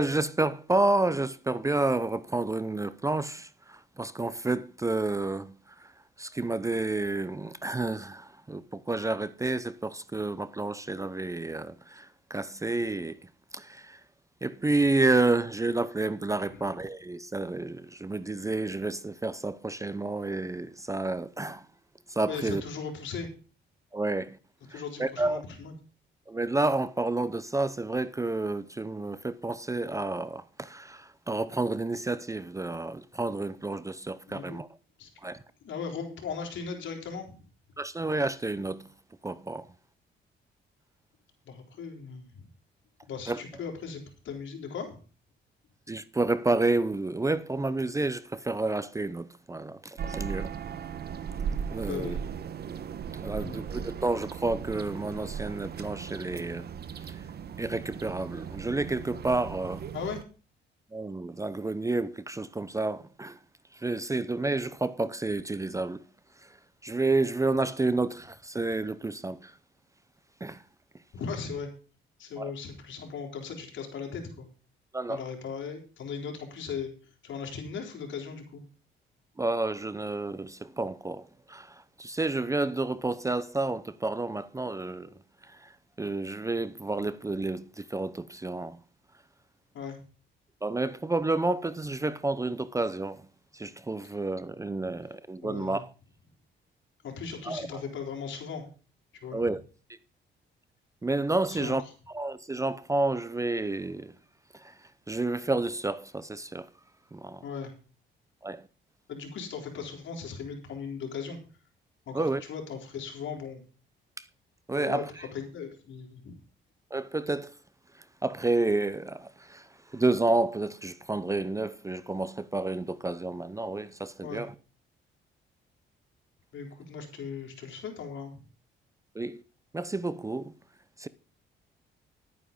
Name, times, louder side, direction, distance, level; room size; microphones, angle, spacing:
voice 1, 0.0-5.9 6.2-14.0 14.4-21.7 22.1-22.6 23.9-24.4 24.7-25.4 26.3-34.7 35.2-35.4 37.8-38.9 39.2-39.7 43.3-43.4 45.9-50.6 51.7-52.2 53.2-56.7 57.0-57.2 57.6-59.8 60.9-63.4 63.7-66.0 66.4-66.6 66.8-69.5 70.4-70.6 72.4-72.5 74.9-75.2 79.4-85.1 85.4-85.7 86.0-88.8 90.6-93.3 93.5-95.9 97.4-97.8 99.3-99.6 101.0-101.8 102.1-104.1 104.5-104.8 105.1-106.7 107.1-107.4 108.4-108.7 112.1-112.4 114.2-114.3 114.7-115.3 116.9-117.6 117.9-124.5 129.1-129.4 129.7-130.5 131.0-131.1, right 2 dB, 15° right, 0.6 m, -30 dB
voice 2, 22.3-23.3 24.7-25.7 34.3-34.6 35.0-35.1 35.6-37.5 41.4-42.5 43.0-45.0 51.8-52.3 53.2-53.7 59.9-60.2 71.1-71.7 72.2-74.5 75.1-76.9 77.2-78.6 89.7-90.0 95.4-95.8 97.0-98.7 99.2-99.5 101.5-101.7 107.4-107.7 109.1-111.4 112.1-113.6 114.8-115.0 115.3-116.4 124.2-124.4 126.5-128.4, left 6 dB, 70° left, 3.8 m, -38 dB
sound 1, 50.0-60.2, right 7 dB, 55° right, 1.1 m, -37 dB
11.0 x 9.3 x 5.1 m
cardioid pair, 90°, 20 cm